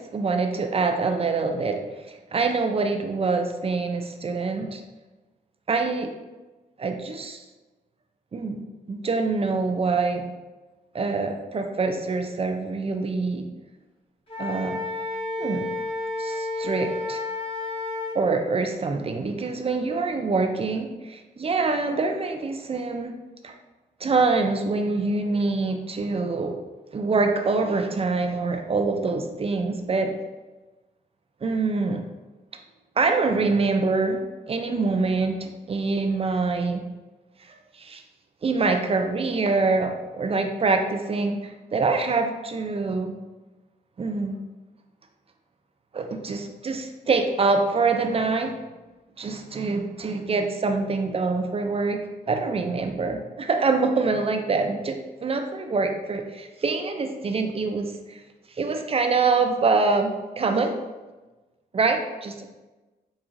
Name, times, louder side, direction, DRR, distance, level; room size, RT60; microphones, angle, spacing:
voice 1, 0.0-1.8 2.1-4.8 5.7-6.1 6.8-7.4 8.3-10.2 10.9-13.4 14.4-14.9 15.4-15.7 16.2-17.2 18.1-23.1 23.4-23.6 24.0-26.5 26.9-30.1 31.4-32.0 33.0-34.2 34.5-36.8 37.7-38.0 38.4-43.1 44.0-44.4 45.9-48.6 49.2-52.0 52.3-58.2 58.6-60.7 61.7-62.5, right 3 dB, 35° right, 5 dB, 0.4 m, -25 dB
Wind instrument woodwind instrument, 14.3-18.2, left 2 dB, 30° left, 1.4 m, -31 dB
3.5 x 2.3 x 2.9 m, 1.2 s
cardioid pair, 55°, 17 cm